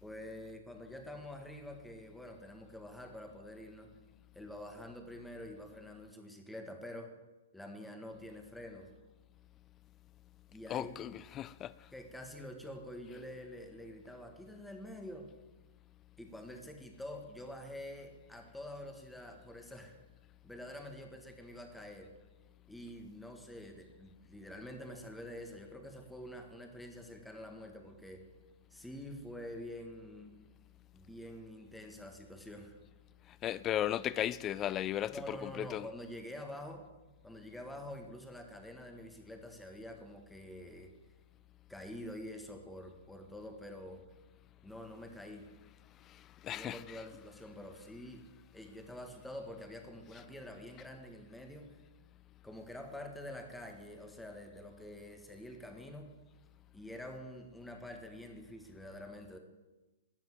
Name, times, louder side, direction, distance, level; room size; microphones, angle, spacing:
voice 1, 0.0-3.9 4.3-7.1 7.5-8.9 10.5-11.2 11.9-15.3 16.2-20.0 20.4-22.1 22.7-28.2 28.7-30.4 30.9-32.8 35.1-36.8 37.2-40.9 41.7-44.0 44.6-45.5 46.5-48.3 48.5-51.7 52.4-56.1 56.7-59.4, left 1 dB, 5° left, 1.7 m, -47 dB
voice 2, 10.7-11.7 33.4-35.8 46.0-47.0, left 11 dB, 25° left, 0.3 m, -36 dB
12.5 x 7.8 x 7.6 m
figure-of-eight pair, 110°, 0 cm